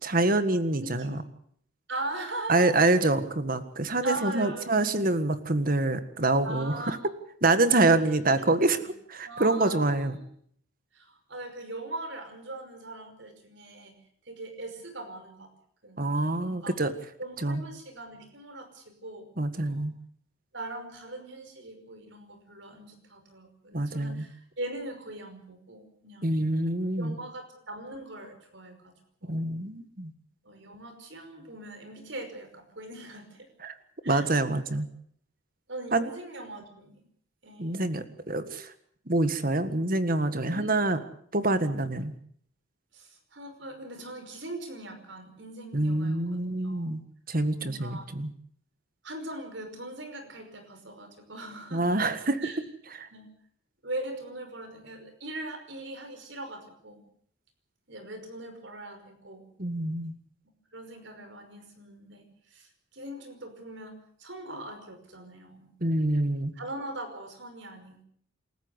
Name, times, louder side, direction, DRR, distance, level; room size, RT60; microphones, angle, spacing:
voice 1, 0.0-1.2 2.5-7.0 7.4-8.8 9.1-10.2 16.0-16.9 17.4-17.6 19.4-19.9 23.7-24.3 26.2-27.2 29.2-30.1 33.6-33.7 34.1-34.9 35.9-36.1 37.6-38.7 39.1-41.0 41.3-42.1 45.7-47.0 47.3-48.3 51.7-52.4 53.0-53.1 59.6-60.1 65.8-66.5, right 2 dB, 45° right, 11 dB, 1.7 m, -26 dB
voice 2, 0.8-1.2 1.9-2.9 4.0-4.9 6.4-7.0 7.9-8.3 8.7-8.8 9.2-10.2 10.9-13.9 14.3-15.5 15.8-16.8 17.2-19.3 19.6-19.9 20.5-26.3 27.0-28.9 29.2-29.4 30.4-33.5 34.0-34.3 35.7-37.0 37.4-37.9 38.5-38.6 40.4-40.8 42.9-46.9 47.6-48.1 49.0-51.9 52.4-52.7 53.1-53.3 53.8-57.0 57.9-59.4 60.7-65.7 66.6-68.0, right 2 dB, 60° right, 7 dB, 5.4 m, -40 dB
28.0 x 14.5 x 8.2 m, 0.63 s
head